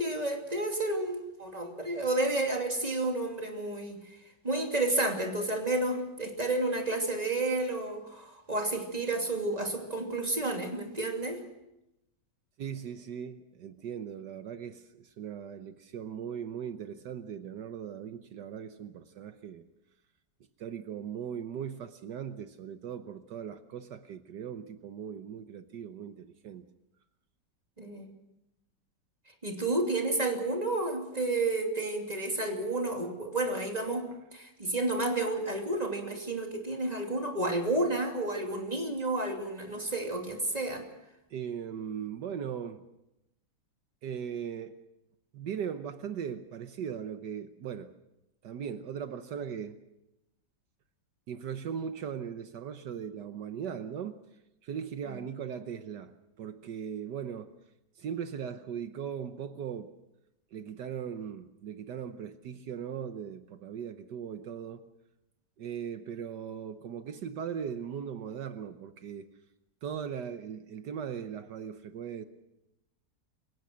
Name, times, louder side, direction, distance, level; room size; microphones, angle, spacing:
voice 1, 0.0-4.0 4.4-11.4 27.8-28.1 29.4-40.8, right 2 dB, 20° right, 2.9 m, -31 dB
voice 2, 12.6-19.6 20.6-26.6 41.3-42.8 44.0-44.7 45.3-47.9 48.4-49.8 51.3-54.2 54.6-56.1 56.4-57.5 58.0-59.9 60.5-64.8 65.6-69.3 69.8-72.2, right 8 dB, 70° right, 1.5 m, -39 dB
27.5 x 16.5 x 6.3 m
omnidirectional pair, 2.0 m